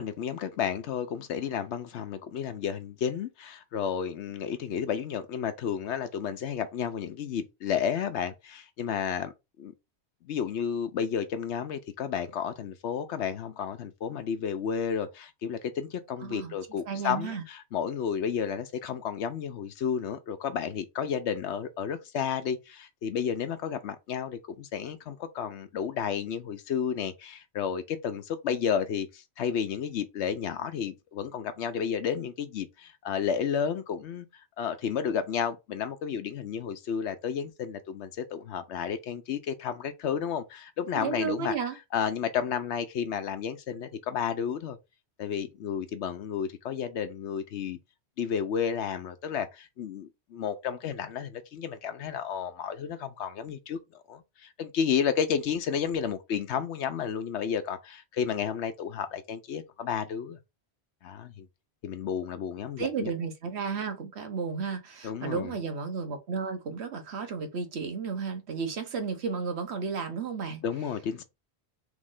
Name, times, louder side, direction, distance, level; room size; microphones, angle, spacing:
voice 1, 0.0-9.7 10.2-41.5 41.9-44.8 45.2-47.8 48.2-60.4 61.0-61.5 61.8-63.1 65.0-65.5 70.6-71.2, left 7 dB, 80° left, 1.0 m, -32 dB
voice 2, 16.2-16.5 16.9-17.4 41.0-41.8 62.8-70.6, right 5 dB, 70° right, 1.2 m, -33 dB
3.5 x 3.1 x 3.8 m
omnidirectional pair, 1.1 m